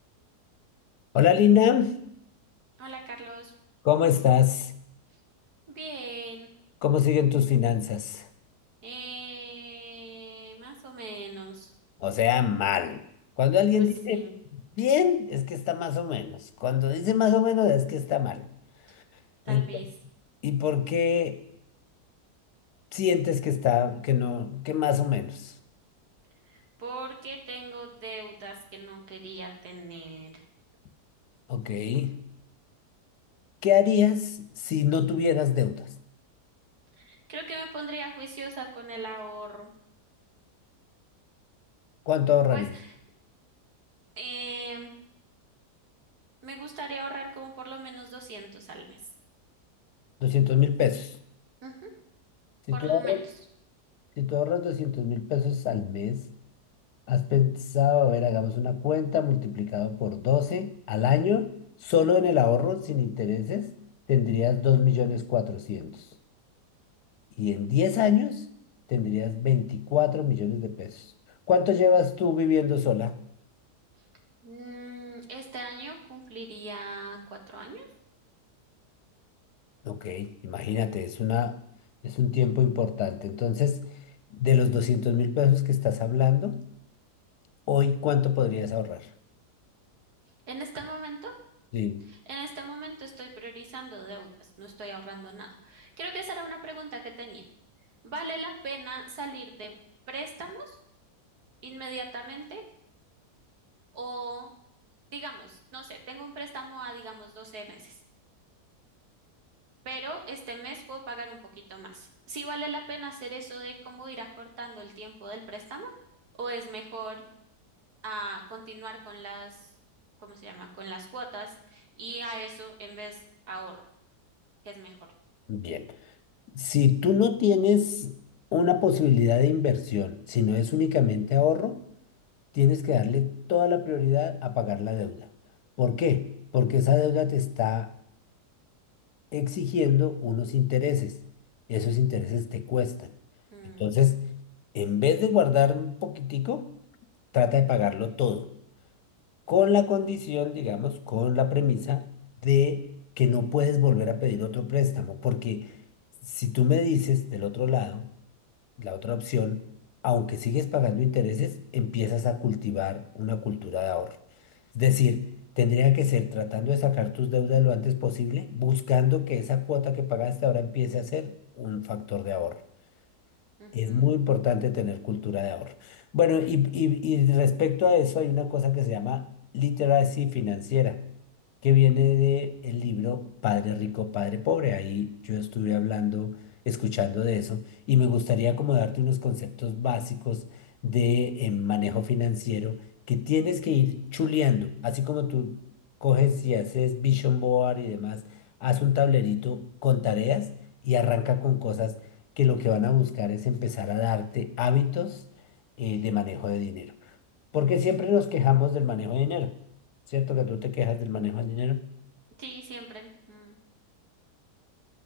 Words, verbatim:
Hola Lina, Hola Carlos, ¿cómo estás? bien, ¿Cómo siguen tus finanzas? eh, más o menos, O sea, mal. Cuando alguien pues sí, dice bien, es que está más o menos. Cuando dice más o menos, es que está mal. tal Entonces, vez. ¿y por qué sientes que está, que no, que más o menos? Porque tengo deudas que no quería tener. Ok. ¿Qué harías si no tuvieras deudas? Creo que me pondría juiciosa con el ahorro. ¿Cuánto Pues ahorrarías? eh, me gustaría ahorrar como por lo menos doscientos al mes. Doscientos mil pesos. Ujú, Si por tú lo ahorras, menos. si tú ahorras doscientos mil pesos al mes, ¿has pensado, a ver, hagamos una cuenta multiplicado por doce al año, solo en el ahorro sin intereses, tendrías dos millones cuatrocientos y en diez años tendrías veinticuatro millones de pesos? ¿Cuánto llevas tú viviendo sola? Mm, este año cumpliría cuatro años. Ok, imagínate, es una, es un tiempo importante. Entonces, de los doscientos mil pesos que estás hablando, hoy, ¿cuánto podrías ahorrar? En este momento Sí. En este momento estoy priorizando deudas, no estoy ahorrando nada. Creo que esa era una pregunta que tenía. ¿Vale la pena salir de préstamos inmediatamente? O, digamos, no sé, tengo un préstamo a, digamos, doce meses, pero este mes puedo pagar un poquito más. ¿Sí vale la pena hacer eso de cómo ir acortando el tiempo del préstamo? ¿O es mejor a continuar con las, ¿cómo se llama? Con las cuotas y a eso en vez ahorro, que es mejor. Bien. Si tú no tienes una posibilidad de inversión, si no es únicamente ahorro, tienes que darle toda la prioridad a pagar la deuda. ¿Por qué? Porque esa deuda te está exigiendo unos intereses. Esos intereses te cuestan. Mm, Entonces, en vez de guardar un poquitico, trata de pagarlo todo, con la condición, digamos, con la premisa de que no puedes volver a pedir otro préstamo, porque si tú me dices del otro lado, la otra opción, aunque sigues pagando intereses, empiezas a cultivar una cultura de ahorro. Es decir, tendría que ser tratando de sacar tus deudas lo antes posible, buscando que esa cuota que pagaste ahora empiece a ser un factor de ahorro. Es muy ujú. importante tener cultura de ahorro. Bueno, y, y- y respecto a eso hay una cosa que se llama literacy financiera, que viene del libro Padre Rico, Padre Pobre. Ahí yo estuve hablando, escuchando de eso, y me gustaría como darte unos conceptos básicos de eh, manejo financiero que tienes que ir chuleando, así como tú coges y haces vision board y demás, haz un tablerito con tareas y arranca con cosas que lo que van a buscar es empezar a darte hábitos eh, de manejo de dinero. Porque siempre nos quejamos del manejo de dinero, ¿cierto? Que tú te quejas del manejo del dinero. Sí, siempre. Mm.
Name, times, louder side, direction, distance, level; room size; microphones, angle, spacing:
voice 1, 1.1-2.0 3.8-4.7 6.8-8.3 12.0-13.0 13.4-14.2 14.8-18.5 19.5-19.6 20.4-21.4 22.9-25.5 31.5-32.2 33.6-34.4 34.6-35.9 42.1-42.7 50.2-51.1 52.7-53.2 54.2-56.2 57.1-61.5 61.8-63.7 64.1-66.0 67.4-68.4 68.9-71.0 71.5-73.2 79.8-81.6 82.0-83.9 84.4-86.6 87.7-89.1 91.7-92.0 125.5-125.9 126.5-128.2 128.5-131.8 132.5-135.3 135.8-137.9 139.3-141.2 141.7-143.1 143.8-144.3 144.7-146.6 147.3-148.5 149.5-152.0 152.4-152.9 153.2-155.7 156.4-158.1 158.8-159.6 160.0-164.1 164.7-165.3 165.6-172.6 173.7-179.3 179.5-181.0 181.6-186.4 186.7-190.5 190.8-192.8 193.1-195.6 196.0-198.2 198.6-200.5 200.8-202.0 202.4-205.2 205.8-206.9 207.5-209.5 210.1-211.9, left 9 dB, 70° left, 1.3 m, -25 dB
voice 2, 2.8-3.5 5.7-6.5 8.8-11.7 13.7-14.3 19.5-19.9 26.5-30.4 37.0-39.7 42.5-42.9 44.2-44.9 46.4-49.0 51.6-51.9 52.7-53.2 74.4-77.9 90.5-91.3 92.0-97.5 98.0-99.7 100.1-100.8 101.6-102.7 103.9-104.5 105.1-108.0 109.8-111.4 111.7-115.9 116.4-117.2 118.0-119.7 120.2-123.2 123.5-123.8 124.6-124.9 143.5-143.9 173.6-174.1 212.4-213.6, right 2 dB, 65° right, 2.1 m, -39 dB
10.5 x 5.5 x 7.7 m
omnidirectional pair, 1.8 m